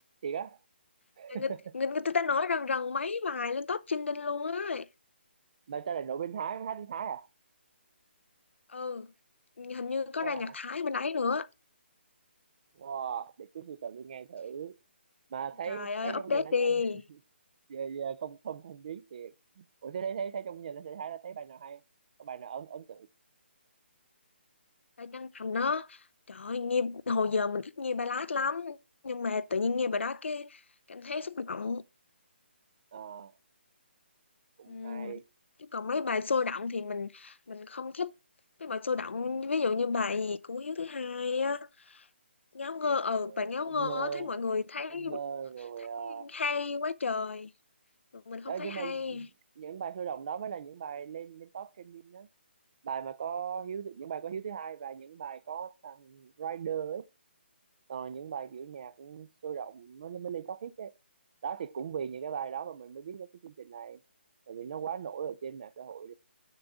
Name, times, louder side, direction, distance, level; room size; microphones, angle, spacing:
voice 1, 0.2-0.6 1.2-1.6 5.7-7.3 10.2-10.6 12.8-14.8 15.3-16.8 17.7-21.8 22.2-23.1 32.9-33.3 34.6-35.2 43.2-44.4 44.9-46.3 48.5-49.3 49.6-52.3 52.8-57.1 57.9-60.9 61.4-64.0 64.5-66.1, right 7 dB, 40° right, 0.4 m, -38 dB
voice 2, 1.3-4.9 8.7-9.1 9.6-11.5 15.7-17.0 25.0-26.0 26.3-28.8 29.0-30.6 30.9-31.8 34.7-35.2 35.6-38.1 38.6-42.0 42.5-45.2 46.1-47.5 48.1-49.3, left 4 dB, 80° left, 0.6 m, -32 dB
6.9 x 6.8 x 3.6 m
hypercardioid pair, 165°, 6 cm